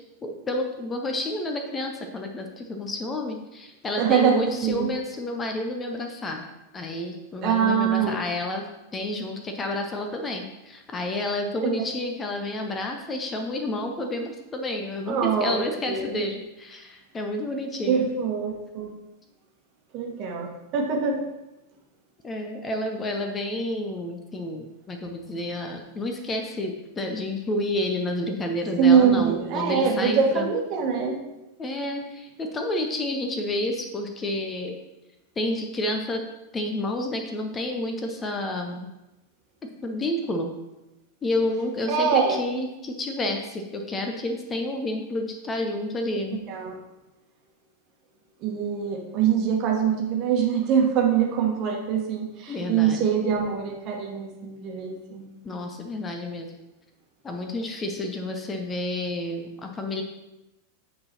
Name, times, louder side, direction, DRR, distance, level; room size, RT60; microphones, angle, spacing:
voice 1, 0.2-6.4 6.7-8.6 8.9-18.1 22.2-30.5 31.6-34.8 35.4-36.2 36.5-38.9 39.6-40.5 41.2-46.4 52.5-53.1 55.4-56.5 57.2-60.0, left 1 dB, 20° left, 4 dB, 0.7 m, -30 dB
voice 2, 4.0-4.9 7.4-8.1 11.6-11.9 15.1-16.2 17.9-18.9 19.9-21.2 25.0-25.1 25.4-25.6 28.8-31.2 41.9-42.4 46.5-46.7 48.4-55.7, right 7 dB, 40° right, 0 dB, 1.3 m, -24 dB
8.8 x 3.9 x 4.2 m, 0.99 s
figure-of-eight pair, 90°, 0 cm